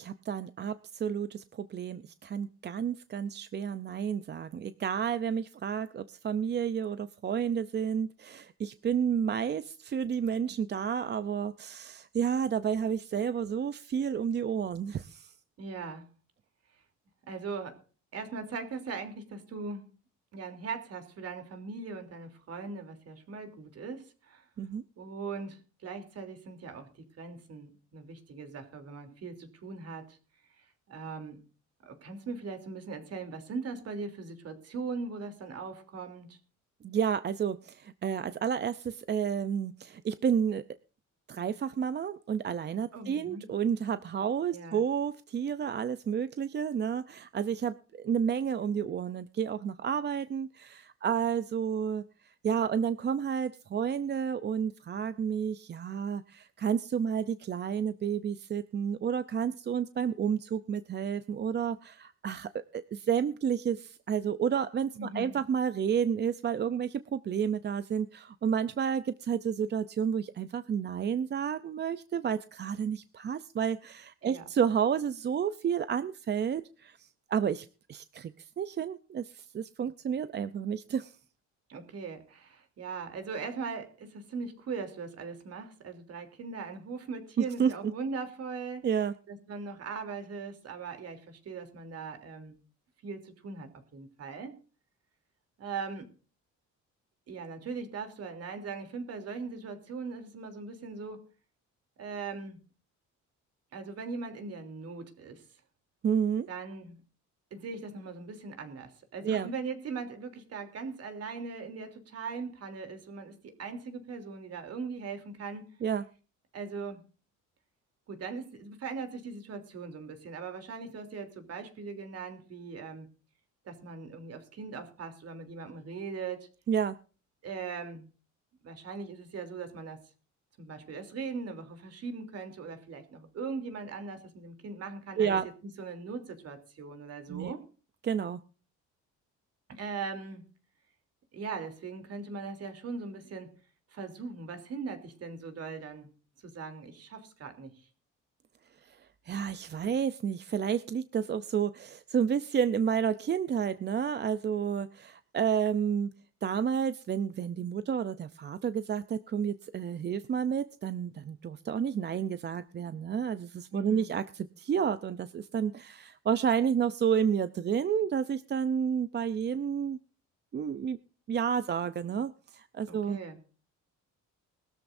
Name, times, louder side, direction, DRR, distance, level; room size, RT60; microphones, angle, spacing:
voice 1, 0.0-15.3 24.6-24.8 36.8-40.6 41.3-81.2 87.6-87.7 88.8-89.1 106.0-106.5 109.2-109.5 115.8-116.0 126.7-127.0 135.2-135.5 137.3-137.5 138.0-138.4 148.8-149.0 149.3-156.1 156.4-170.0 170.5-171.0 171.3-173.2, right 7 dB, 35° right, 13 dB, 0.6 m, -31 dB
voice 2, 15.6-16.1 16.7-16.8 17.3-17.8 18.1-19.8 20.3-24.4 25.0-26.9 27.2-30.2 30.6-31.4 31.8-36.4 42.9-43.5 44.5-44.8 65.0-65.4 74.2-74.4 81.7-88.9 89.3-92.6 93.0-94.5 95.6-96.1 97.3-101.2 102.0-102.6 103.7-105.4 106.5-107.0 107.5-115.7 116.5-117.0 118.1-123.1 123.6-126.5 127.4-128.1 128.6-130.0 130.6-135.4 135.6-137.6 139.7-140.4 141.3-143.5 143.9-146.1 146.4-147.9 163.7-164.1 172.9-173.4, right 4 dB, 55° right, 7 dB, 3.2 m, -40 dB
21.0 x 13.0 x 2.6 m, 0.36 s
cardioid pair, 135°, 30 cm